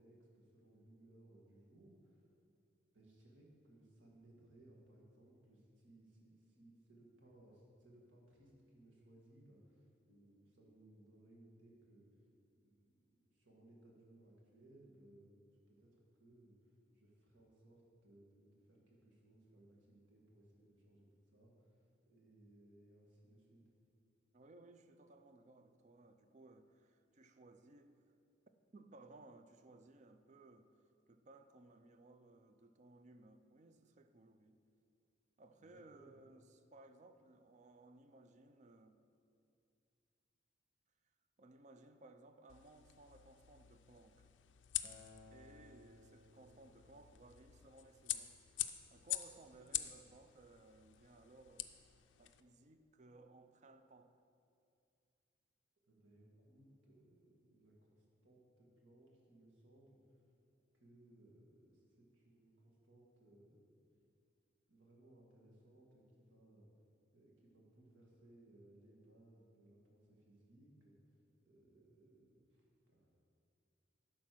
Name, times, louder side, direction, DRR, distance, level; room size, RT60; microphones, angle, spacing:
voice 1, 0.0-2.3 2.9-12.2 12.5-21.8 22.1-23.6 35.4-36.3 55.8-60.2 60.7-63.8 64.7-66.7 67.1-71.0 71.4-73.1, right 1 dB, 80° right, -2 dB, 1.9 m, -65 dB
voice 2, 24.3-27.9 28.5-30.7 31.1-34.6 35.4-39.0 41.4-44.3 45.3-48.4 48.9-51.7 52.2-54.1, right 2 dB, 40° right, 9 dB, 0.5 m, -61 dB
sound 1, 42.5-52.4, left 14 dB, 70° left, 0.4 m, -47 dB
Acoustic guitar, 44.8-50.0, left 3 dB, 25° left, 0.7 m, -64 dB
11.5 x 4.3 x 6.0 m, 2.5 s
head